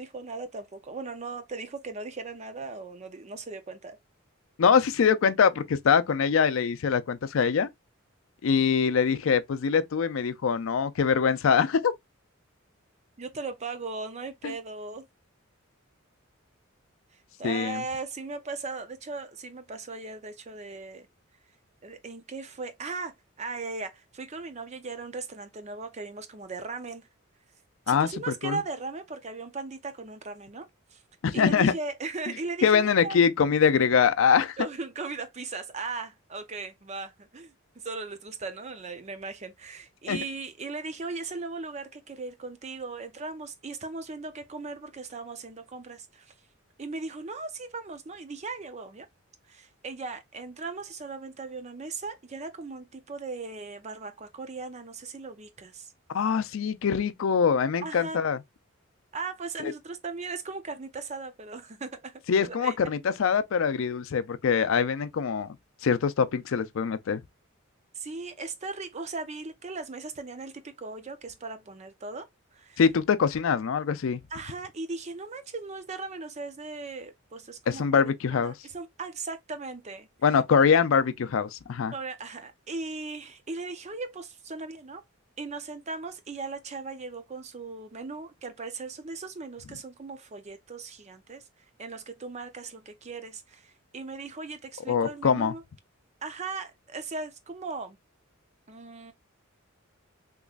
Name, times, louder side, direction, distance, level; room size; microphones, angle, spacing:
voice 1, 0.0-4.0 13.2-15.1 17.4-21.1 21.8-27.1 27.9-31.0 31.3-33.2 34.6-46.3 46.8-49.1 49.5-55.9 57.8-58.2 59.1-62.1 62.4-62.9 68.0-72.3 72.5-72.8 74.3-77.9 78.4-80.1 81.9-85.0 85.4-91.4 91.8-95.6 96.2-98.0 98.7-99.1, right 3 dB, 35° right, 0.5 m, -38 dB
voice 2, 4.6-7.7 8.4-11.9 14.4-14.5 17.4-17.8 27.9-28.1 28.4-28.6 31.2-31.7 32.6-34.6 40.1-40.2 56.1-58.4 59.6-59.7 62.3-65.5 65.8-67.2 72.8-74.2 77.7-78.5 80.2-81.9 94.9-95.5, left 6 dB, 65° left, 0.4 m, -23 dB
3.6 x 3.0 x 2.3 m
head